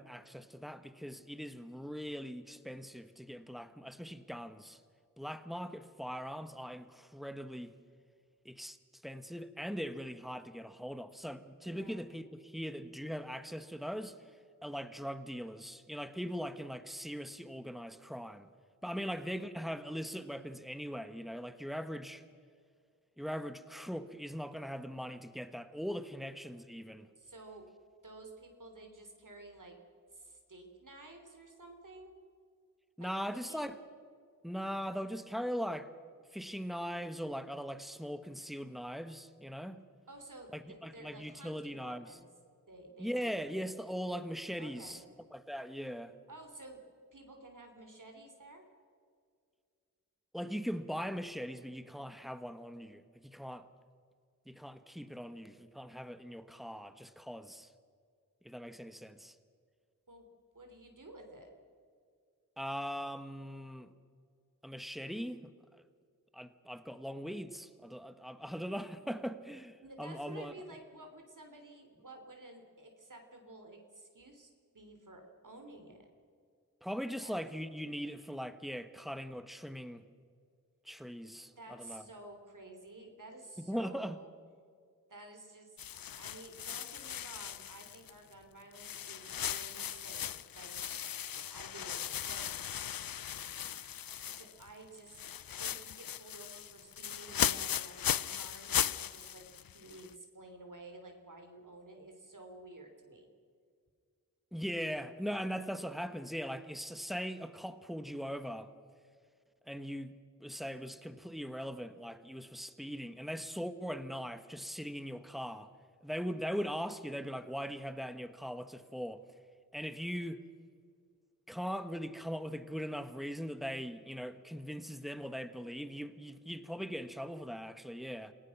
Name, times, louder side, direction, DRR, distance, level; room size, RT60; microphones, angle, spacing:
voice 1, 0.0-4.8 5.2-7.7 8.4-8.8 9.0-14.2 14.6-18.5 18.8-22.2 23.2-27.1 33.0-33.8 34.4-35.9 36.3-39.8 40.5-42.2 43.0-45.0 45.3-46.1 50.3-53.7 54.5-57.7 58.4-59.4 62.6-63.9 64.6-65.8 66.3-70.5 76.8-80.1 80.8-82.0 83.6-84.2 104.5-108.7 109.7-110.1 110.4-115.7 116.0-119.2 119.7-120.4 121.5-128.3, equal, ahead, 11 dB, 1.3 m, -40 dB
voice 2, 11.6-12.0 19.0-19.2 27.2-27.7 28.0-29.8 30.1-32.2 33.0-33.7 40.1-42.3 42.7-43.3 44.6-45.0 46.3-46.8 47.1-48.7 60.1-60.3 60.5-61.5 69.8-74.5 74.7-76.1 77.2-77.4 81.6-84.3 85.1-90.7 91.5-92.5 94.4-95.2 95.5-103.3, right 2 dB, 65° right, 3 dB, 3.3 m, -52 dB
sound 1, 85.8-88.3 88.7-94.7 95.0-100.1, left 9 dB, 85° left, 0.5 m, -37 dB
28.0 x 17.5 x 5.9 m, 2.1 s
wide cardioid pair, 65°, 34 cm